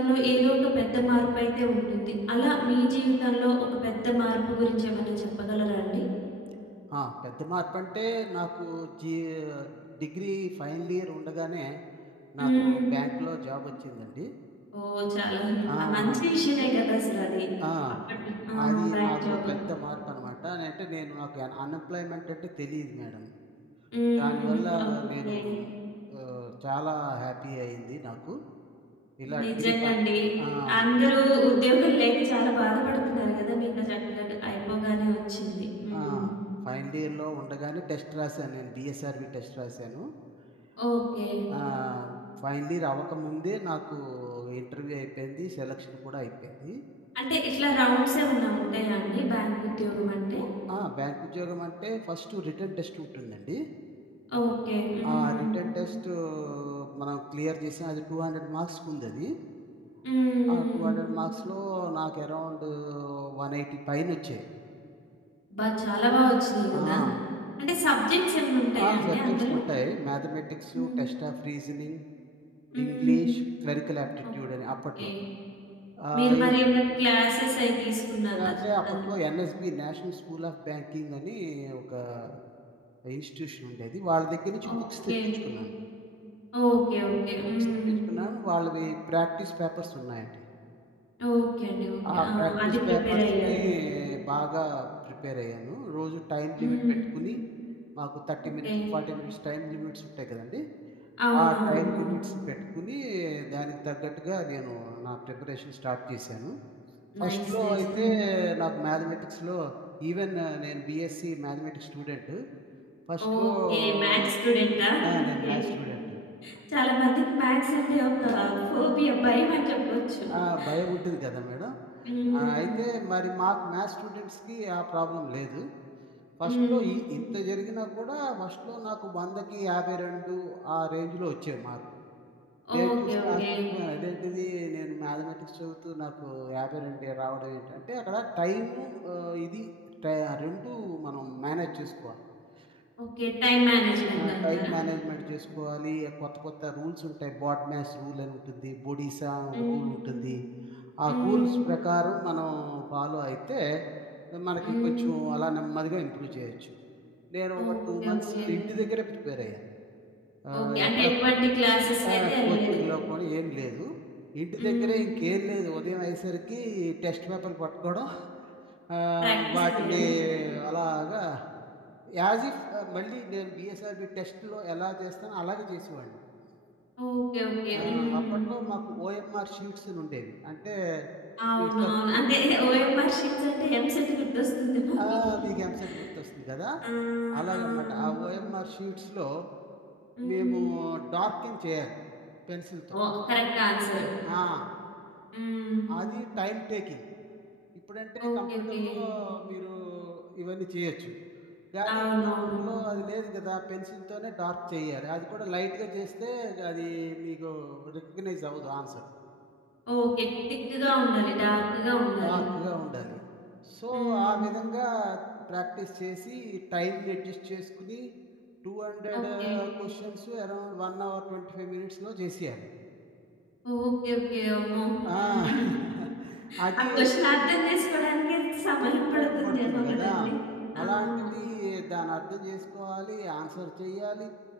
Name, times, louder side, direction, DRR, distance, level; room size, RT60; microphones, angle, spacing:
voice 1, 0.0-6.1 12.4-12.9 14.7-17.5 18.2-19.5 23.9-24.9 25.2-25.5 29.3-30.3 30.7-36.4 40.8-41.5 47.1-50.5 54.3-55.5 60.0-61.0 65.5-67.0 67.6-69.6 70.7-71.0 72.7-73.4 74.2-74.3 75.0-75.2 76.1-78.6 78.9-79.0 84.7-85.4 86.5-88.0 91.2-93.5 96.6-97.1 98.6-98.9 101.2-102.1 107.1-108.2 113.2-115.6 116.4-120.3 120.6-120.8 122.0-122.8 126.4-127.0 132.7-133.7 143.0-144.8 149.5-149.9 151.1-151.6 154.6-155.1 157.6-158.6 160.5-162.8 164.6-165.2 169.2-169.4 169.7-170.1 177.0-178.5 181.4-185.2 185.8-186.1 186.8-188.2 190.2-190.8 192.9-194.1 195.3-195.9 198.2-199.0 201.9-202.6 209.9-210.3 210.7-212.4 213.9-214.4 219.1-219.5 223.6-225.7 226.5-226.7 226.9-230.4 230.8-231.3, equal, 80° left, -2 dB, 4.1 m, -26 dB
voice 2, 6.9-11.8 12.3-14.3 15.6-16.3 17.6-18.0 18.5-23.3 24.2-25.7 26.1-28.4 29.2-30.0 30.4-30.8 35.9-36.4 36.6-40.1 41.5-46.8 50.7-53.7 55.0-59.4 60.5-64.4 66.7-67.2 68.7-72.0 72.8-75.1 76.0-76.6 78.3-82.4 83.0-85.1 85.4-85.7 88.1-90.3 92.0-96.8 97.1-97.4 98.0-100.6 101.3-106.6 107.2-109.7 110.0-112.5 113.1-114.4 115.0-116.2 117.6-118.0 120.2-125.7 126.4-131.8 132.7-133.4 133.7-139.7 140.0-142.2 143.9-150.4 150.7-153.8 154.3-156.7 157.3-159.6 160.4-161.1 162.0-164.0 164.3-168.3 168.9-171.5 172.1-176.1 177.7-181.1 181.6-182.2 185.0-186.8 187.3-189.5 190.2-192.0 192.5-193.0 194.2-194.7 195.9-197.1 197.9-201.2 201.7-208.9 212.2-213.2 213.6-215.2 215.5-218.1 218.6-222.7 225.0-227.1 229.1-230.3 230.7-234.3, right 2 dB, 25° right, 7 dB, 0.9 m, -33 dB
29.5 x 15.5 x 5.7 m, 2.6 s
head